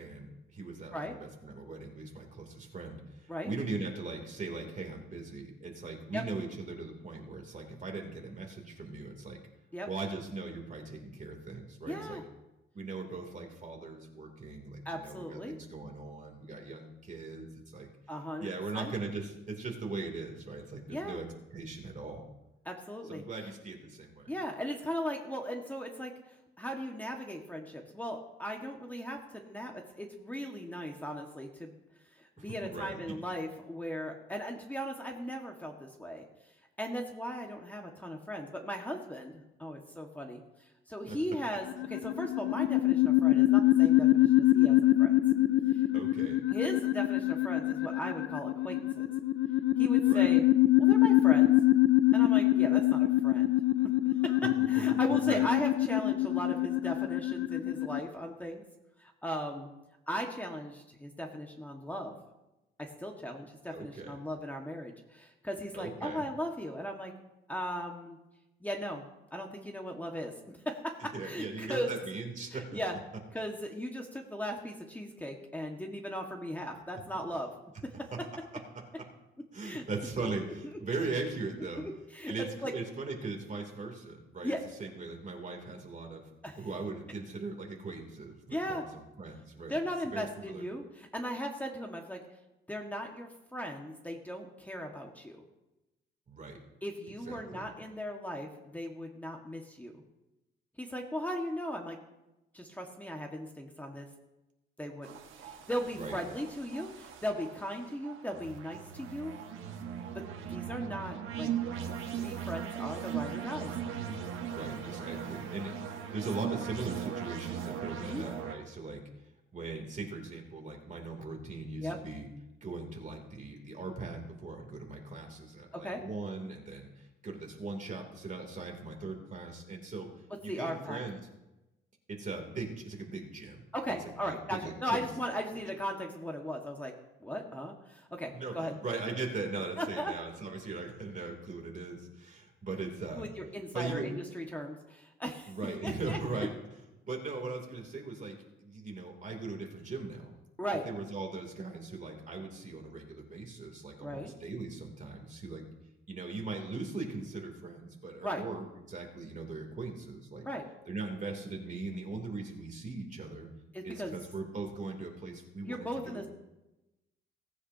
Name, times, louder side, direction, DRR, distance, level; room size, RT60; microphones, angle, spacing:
voice 1, 0.0-9.4 9.9-12.2 12.7-17.9 18.4-21.3 21.5-22.3 23.1-24.4 32.4-33.2 41.1-41.2 45.9-46.4 50.0-50.3 54.6-54.8 55.1-55.4 63.7-64.2 65.7-66.2 71.1-72.8 79.5-81.8 82.3-84.5 84.8-86.2 86.6-89.8 90.0-90.6 96.3-96.6 97.2-97.7 105.9-106.2 114.5-115.7 116.1-119.0 119.5-122.3 122.6-130.1 130.4-131.2 132.1-135.1 135.5-135.6 138.3-143.3 143.7-144.1 145.5-146.5 147.0-150.3 150.8-155.6 156.1-160.4 160.9-163.5 163.8-166.3, right 3 dB, 40° right, 2 dB, 2.9 m, -40 dB
voice 2, 11.9-12.2 14.8-15.5 18.1-18.5 18.7-18.9 20.9-21.2 22.6-23.2 24.3-26.1 26.6-31.7 32.1-36.3 36.8-45.1 45.7-45.8 46.5-49.0 49.8-50.4 50.8-51.6 52.1-53.5 54.2-58.6 59.0-59.7 60.1-62.2 62.8-67.1 67.5-68.2 68.6-69.0 69.3-71.9 72.5-73.0 73.3-77.5 79.6-79.8 81.8-82.3 82.6-82.7 84.4-84.6 86.4-86.6 88.5-88.8 89.7-92.2 92.7-95.4 96.8-99.9 100.8-102.0 102.5-104.1 104.8-109.3 110.1-110.2 110.5-111.5 112.1-113.7 118.0-118.2 121.8-122.0 125.7-126.0 130.5-131.0 133.7-136.9 137.2-138.8 139.8-140.1 143.1-145.5 145.8-146.5 150.6-150.9 154.0-154.3 158.2-158.4 160.4-160.6 163.7-164.1 165.6-166.3, equal, 10° left, 2 dB, 1.6 m, -38 dB
sound 1, 41.7-58.0, left 16 dB, 85° left, 0.5 m, -25 dB
Session Two, 105.0-118.6, right 8 dB, 85° right, 1.4 m, -39 dB
18.5 x 9.6 x 2.8 m, 0.97 s
cardioid pair, 90°, 20 cm